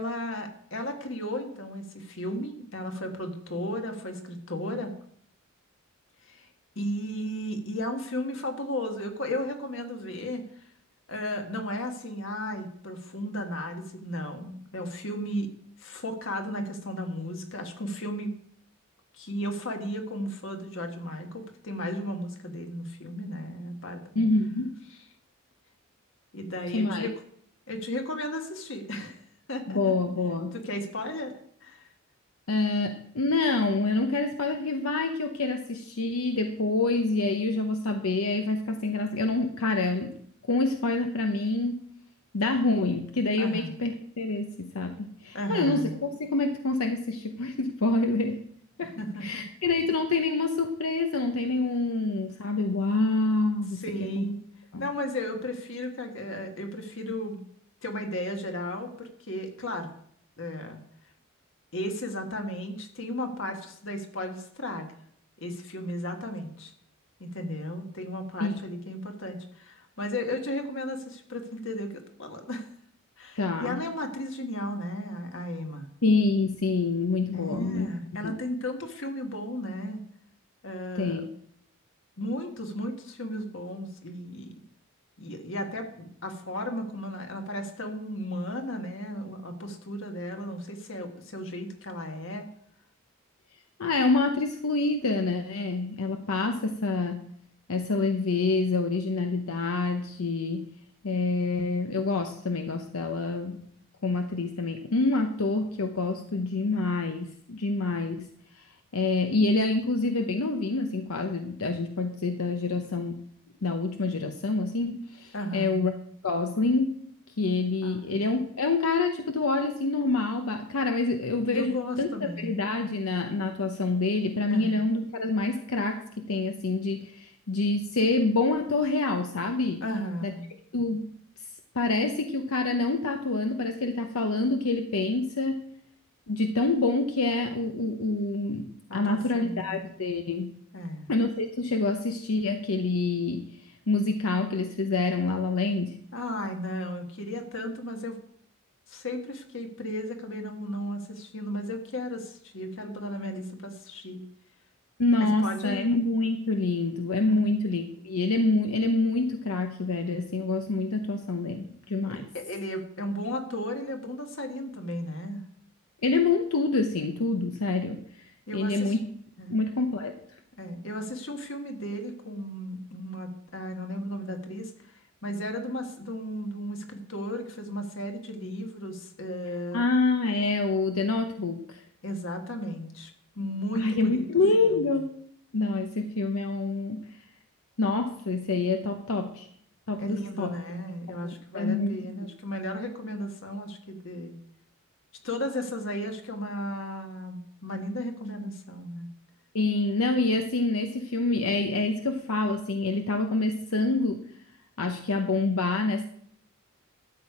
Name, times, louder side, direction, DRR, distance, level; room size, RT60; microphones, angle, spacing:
voice 1, 0.0-4.9 6.3-6.5 6.7-10.4 11.1-15.5 15.8-18.3 19.1-24.0 26.3-27.1 27.7-29.2 29.5-29.9 30.6-31.3 31.6-31.8 43.4-43.7 45.3-45.9 49.0-49.4 53.8-54.4 54.8-57.4 57.8-59.9 60.4-60.8 61.7-64.9 65.4-66.7 67.2-72.7 73.2-75.9 77.3-80.0 80.6-81.2 82.2-84.5 85.2-92.5 115.3-115.8 117.8-118.2 121.5-122.5 124.5-124.8 129.8-130.4 138.9-139.8 140.7-141.1 146.1-148.2 148.9-154.2 155.2-155.9 157.2-157.5 162.3-165.4 168.5-169.0 169.4-169.6 170.6-174.7 175.2-179.8 182.0-183.1 183.3-184.2 184.6-184.8 190.0-194.4 195.2-199.1, left 1 dB, 60° left, 5 dB, 1.6 m, -34 dB
voice 2, 24.1-24.8 26.7-27.1 29.7-30.5 32.5-40.1 40.5-41.8 42.3-48.4 48.8-48.9 49.2-54.3 54.7-54.9 68.4-68.6 73.4-73.8 76.0-77.9 78.2-78.4 80.9-81.3 93.8-97.2 97.7-100.7 101.0-103.6 104.0-108.3 108.5-108.6 108.9-113.2 113.6-115.9 116.2-116.9 117.4-129.8 130.2-130.3 130.7-131.1 131.7-135.6 136.3-140.5 141.1-146.0 155.0-162.2 166.0-169.0 169.5-170.1 179.7-181.8 183.7-185.1 185.5-187.0 187.8-189.5 189.9-190.5 191.2-192.1 199.5-204.2 204.8-206.1, left 3 dB, 85° left, 6 dB, 0.8 m, -27 dB
13.0 x 8.3 x 4.8 m, 0.65 s
head